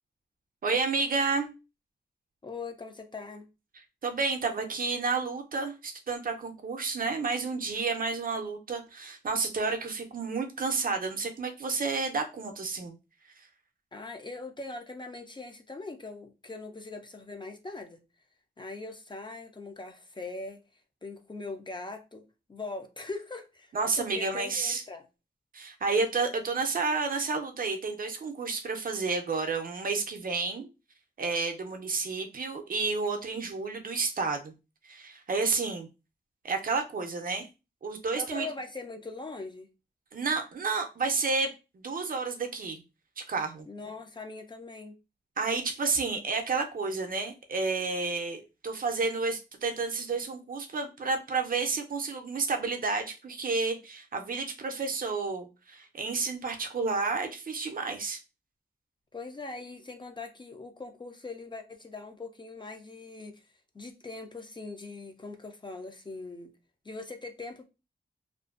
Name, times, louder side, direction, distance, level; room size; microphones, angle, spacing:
voice 1, 0.6-1.5 4.0-12.9 23.7-24.8 25.5-30.7 31.2-34.5 34.8-35.9 36.4-37.5 37.8-38.5 40.1-42.8 43.2-43.7 45.4-58.2, right 4 dB, 50° right, 0.4 m, -31 dB
voice 2, 2.4-3.5 13.9-18.0 18.6-20.6 21.0-22.2 22.5-25.0 38.2-39.7 43.7-44.9 59.1-63.4 63.7-66.5 66.8-67.6, left 3 dB, 25° left, 0.3 m, -41 dB
2.4 x 2.2 x 2.3 m
wide cardioid pair, 115°, 19 cm